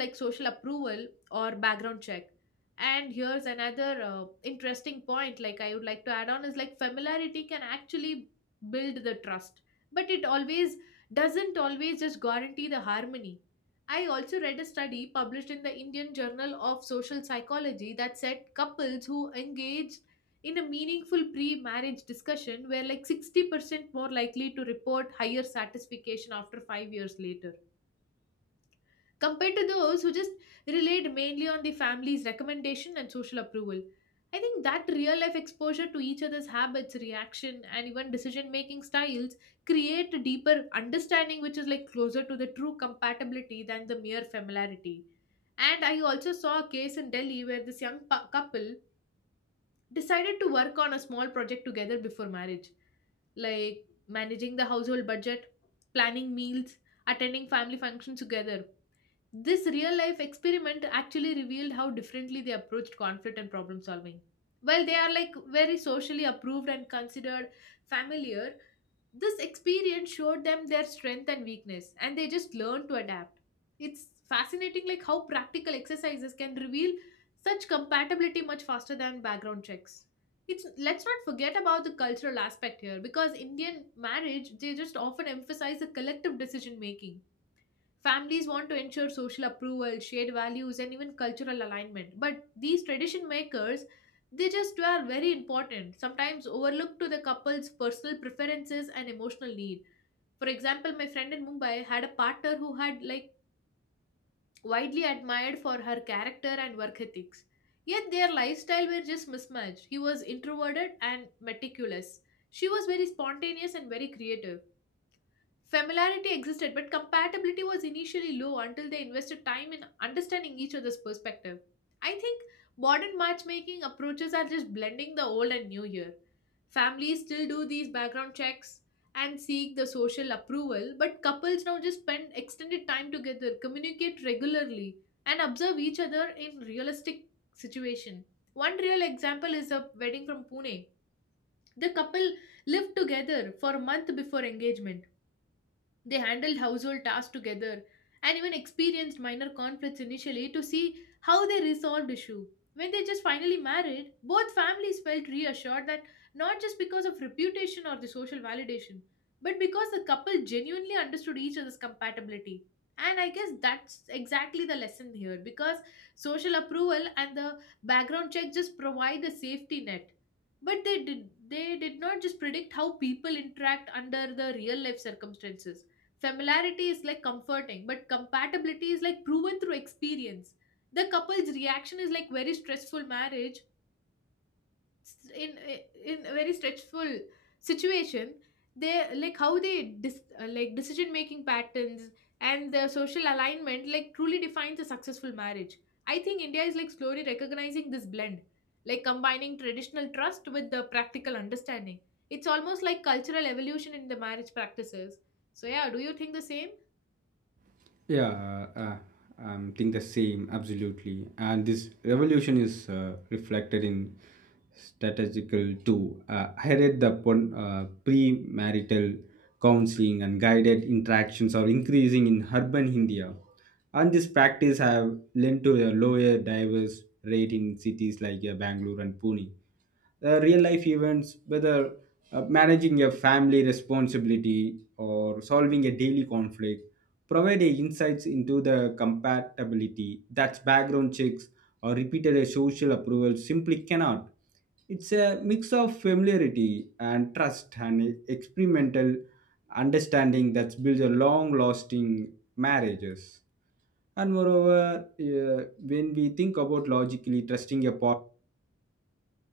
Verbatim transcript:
like social approval or background check. And here's another uh, interesting point, like I would like to add on, is like familiarity can actually build the trust, but it always doesn't always just guarantee the harmony. I also read a study published in the Indian Journal of Social Psychology that said couples who engaged in a meaningful pre marriage discussion were like sixty percent more likely to report higher satisfaction after five years later, compared to those who just relied mainly on the family's recommendation and social approval. I think that real life exposure to each other's habits, reaction, and even decision making styles create a deeper understanding, which is like closer to the true compatibility than the mere familiarity. And I also saw a case in Delhi where this young pu- couple decided to work on a small project together before marriage, like managing the household budget, planning meals, attending family functions together. This real life experiment actually revealed how differently they approached conflict and problem solving. While they are like very socially approved and considered familiar, this experience showed them their strength and weakness, and they just learned to adapt. It's fascinating like how practical exercises can reveal such compatibility much faster than background checks. It's let's not forget about the cultural aspect here, because Indian marriage they just often emphasize the collective decision making. Families want to ensure social approval, shared values, and even cultural alignment. But these tradition makers, they just are very important, sometimes overlooked to the couple's personal preferences and emotional need. For example, my friend in Mumbai had a partner who had like widely admired for her character and work ethics. Yet their lifestyle were just mismatched. He was introverted and meticulous. She was very spontaneous and very creative. Familiarity existed, but compatibility was initially low until they invested time in understanding each other's perspective. I think modern matchmaking approaches are just blending the old and new here. Families still do these background checks and seek the social approval, but couples now just spend extended time together, communicate regularly, and observe each other in realistic situation. One real example is a wedding from Pune. The couple lived together for a month before engagement. They handled household tasks together and even experienced minor conflicts initially to see how they resolved issue. When they just finally married, both families felt reassured that not just because of reputation or the social validation, but because the couple genuinely understood each other's compatibility. And I guess that's exactly the lesson here, because social approval and the background check just provide a safety net, but they did they did not just predict how people interact under the real life circumstances. Familiarity is like comforting, but compatibility is like proven through experience. The couple's reaction is like very stressful marriage in in a very stressful situation. They like how they dis, uh, like decision making patterns and the social alignment like truly defines a successful marriage. I think India is like slowly recognizing this blend, like combining traditional trust with the practical understanding. It's almost like cultural evolution in the marriage practices. So yeah, do you think the same? Yeah, uh, uh, um, think the same absolutely. And this revolution is uh, reflected in strategical too. Uh, I read the pon- uh, pre-marital counseling and guided interactions are increasing in urban India, and this practice have led to a lower divorce rate in cities like uh, Bangalore and Pune. Uh, real life events, whether uh, managing a family responsibility or solving a daily conflict, provide a insights into the compatibility that background checks or repeated a social approval simply cannot. It's a mix of familiarity and trust and experimental understanding that's built a long lasting marriages. And moreover, uh, when we think about logically trusting a partner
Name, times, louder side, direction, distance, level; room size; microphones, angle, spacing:
voice 1, 0.0-2.2 2.8-8.2 8.6-9.4 9.9-10.7 11.1-13.4 13.9-20.0 20.4-22.0 22.3-27.5 29.2-33.8 34.3-39.3 39.7-45.0 45.6-48.8 49.9-52.6 53.4-53.8 54.1-55.4 55.9-56.7 57.1-58.6 59.3-64.2 64.6-68.5 69.1-73.3 73.8-73.9 74.3-77.0 77.5-80.0 80.5-87.2 88.0-93.8 94.3-99.8 100.4-103.2 104.6-107.2 107.9-112.1 112.5-114.6 115.7-121.6 122.0-122.4 122.8-126.1 126.7-128.7 129.1-134.9 135.3-137.2 137.6-138.2 138.6-140.8 141.8-145.0 146.1-147.8 148.2-152.5 152.8-156.0 156.3-159.0 159.4-162.6 163.0-167.6 167.8-170.0 170.6-175.8 176.2-180.4 180.9-183.6 185.2-187.2 187.7-188.3 188.8-192.1 192.4-195.7 196.1-198.4 198.9-202.0 202.3-205.1 205.6-206.8, left 5 dB, 50° left, 0.4 m, -32 dB
voice 2, 208.1-209.0 209.4-214.1 214.8-219.2 219.6-223.4 223.9-229.5 230.2-231.9 232.3-236.8 237.3-241.4 241.8-244.2 244.9-249.2 249.7-252.3 252.6-253.2 254.2-258.1, right 4 dB, 40° right, 0.3 m, -26 dB
2.7 x 2.4 x 4.2 m
head